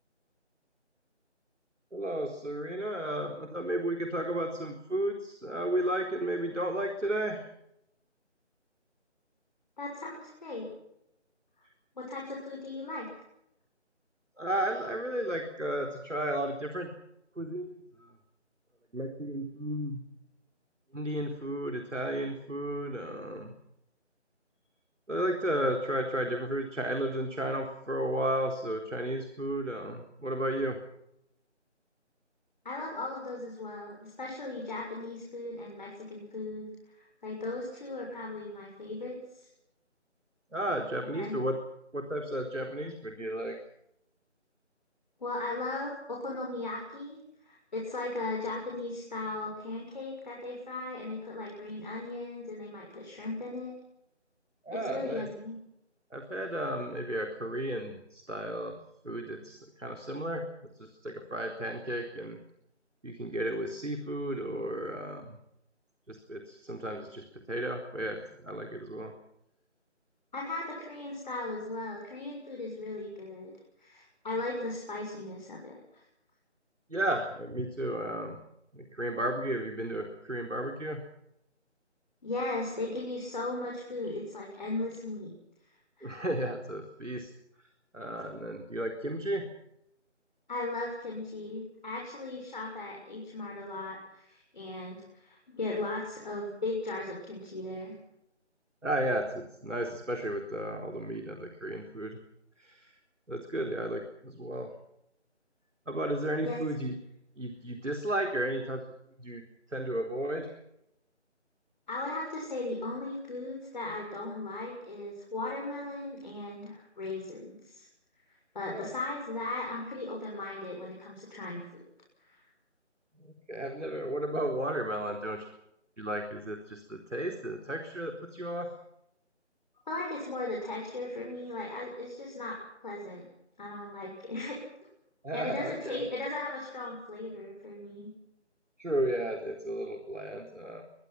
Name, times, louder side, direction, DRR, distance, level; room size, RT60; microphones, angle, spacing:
voice 1, 1.9-7.5 14.4-17.0 17.4-18.1 18.9-20.0 20.9-23.5 25.1-30.8 40.5-41.6 41.9-43.6 54.6-55.3 56.1-58.8 59.0-62.4 63.0-65.4 66.1-68.2 68.4-69.1 76.9-78.4 78.7-81.0 86.0-87.3 87.6-87.7 87.9-89.5 98.8-102.2 102.6-103.0 103.3-104.7 105.9-106.9 107.4-108.8 109.2-109.4 109.7-110.5 118.7-118.9 123.2-125.5 126.0-128.7 135.2-136.0 138.8-140.8, right 1 dB, 85° right, 4 dB, 4.2 m, -33 dB
voice 2, 9.8-10.7 11.9-13.1 32.6-36.7 37.0-39.5 41.1-41.4 45.2-47.2 47.4-53.7 54.7-55.6 70.3-73.5 73.8-75.8 82.2-85.3 86.0-86.2 90.5-97.9 106.4-106.6 111.9-117.9 118.5-121.8 122.2-122.4 129.9-133.2 133.6-134.6 135.3-138.1, left 2 dB, 40° left, -1 dB, 6.6 m, -37 dB
24.0 x 23.5 x 6.1 m, 0.80 s
figure-of-eight pair, 165°, 36 cm